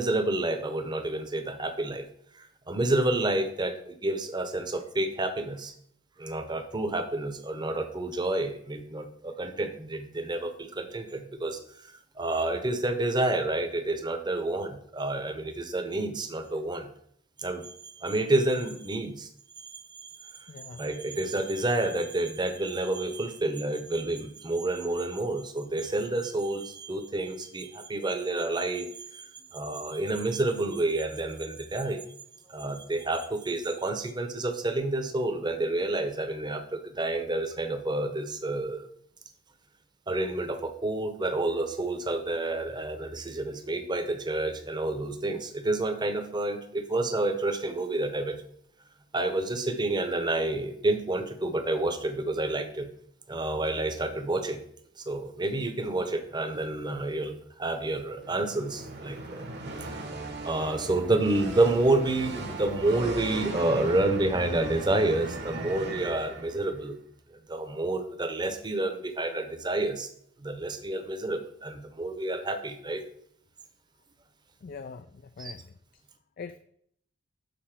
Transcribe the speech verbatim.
miserable life. I would not even say the happy life. A miserable life that gives a sense of fake happiness, not a true happiness or not a true joy, maybe not a content. They, they never feel contented because uh, it is their desire, right? It is not their want. Uh, I mean, it is their needs, not the want. Um, I mean, it is their needs, Yeah. right? It is a desire that they, that will never be fulfilled. Uh, It will be more and more and more. So they sell their souls, do things, be happy while they're alive, uh, in a miserable way, and then when they die, uh, they have to face the consequences of selling their soul when they realize. I mean, after dying, there is kind of a, this. Uh, arrangement of a court where all the souls are there and a decision is made by the judge and all those things. It is one kind of a, it was an interesting movie that I watched. I was just sitting and then I didn't want to, but I watched it because I liked it uh, while I started watching. So maybe you can watch it and then uh, you'll have your answers. Like, uh, uh, so the the more we the more we uh, run behind our desires, the more we are miserable. The more the less we run behind our desires, the less we are miserable, and the more we are happy. Right? Yeah, definitely. It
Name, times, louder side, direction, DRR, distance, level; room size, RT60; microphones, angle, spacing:
voice 1, 0.0-2.0 2.4-5.7 6.2-11.6 12.2-16.9 17.4-19.3 19.6-19.8 20.3-20.5 20.8-32.0 32.5-38.9 40.1-48.4 49.1-52.9 53.3-54.6 55.0-59.4 59.8-60.1 60.4-66.9 67.5-70.1 70.4-73.0 75.4-75.5, right 2 dB, 25° right, 7 dB, 0.8 m, -29 dB
voice 2, 20.5-20.9 74.6-75.7 76.4-76.6, left 5 dB, 50° left, 10 dB, 0.4 m, -42 dB
sound 1, 58.2-66.8, right 2 dB, 60° right, 1.2 m, -38 dB
6.8 x 4.1 x 5.8 m, 0.66 s
head